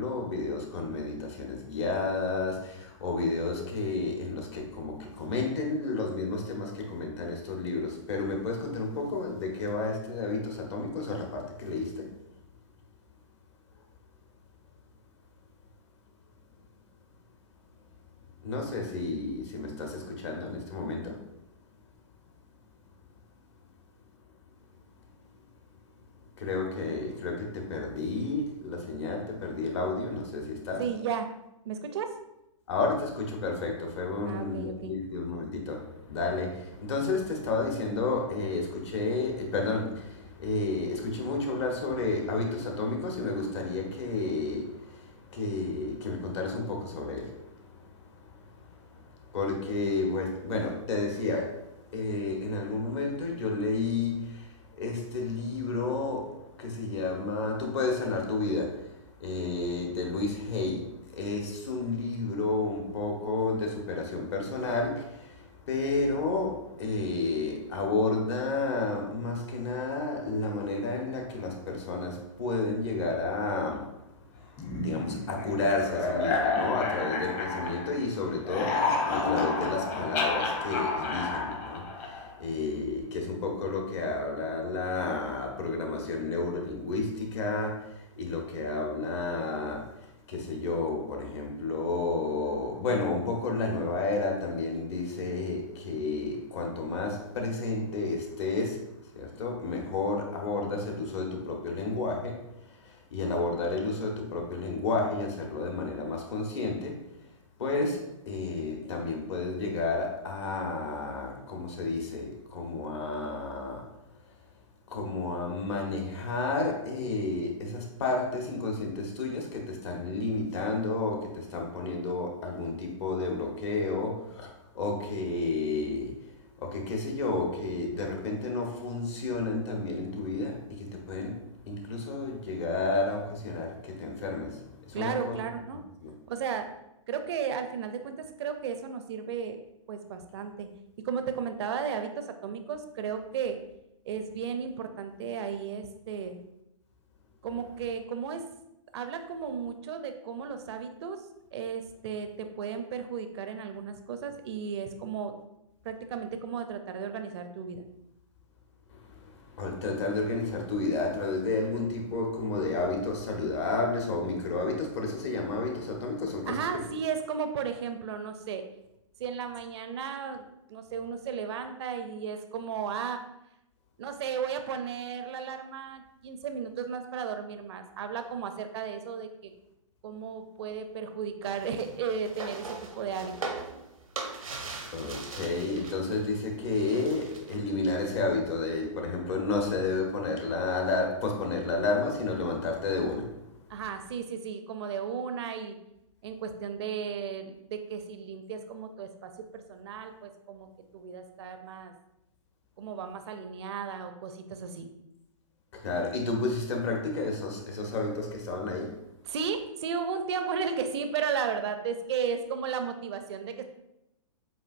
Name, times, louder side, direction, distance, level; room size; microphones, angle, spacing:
voice 1, 0.0-12.1 18.4-21.3 26.4-30.8 32.7-74.0 74.7-107.0 107.6-113.9 114.9-126.3 126.6-135.4 136.0-136.1 158.9-166.8 184.8-193.4 205.7-209.0, left 3 dB, 55° left, 1.1 m, -31 dB
voice 2, 30.8-31.3 31.6-32.2 34.3-34.9 134.9-135.8 136.3-136.7 137.1-139.6 139.9-140.7 141.0-143.6 144.0-146.4 147.4-148.4 148.9-151.3 151.5-155.3 155.8-157.8 166.5-168.6 169.2-173.2 174.0-179.5 180.0-182.7 182.9-183.5 193.7-195.8 196.2-200.7 200.9-201.9 202.8-204.9 209.3-213.6, right 7 dB, 55° right, 0.5 m, -34 dB
sound 1, 74.6-78.1 78.4-82.4, left 3 dB, 35° left, 0.9 m, -30 dB
sound 2, 181.4-186.3 186.6-187.6, right 3 dB, 85° right, 0.7 m, -40 dB
7.7 x 2.6 x 2.5 m
figure-of-eight pair, 120°, 17 cm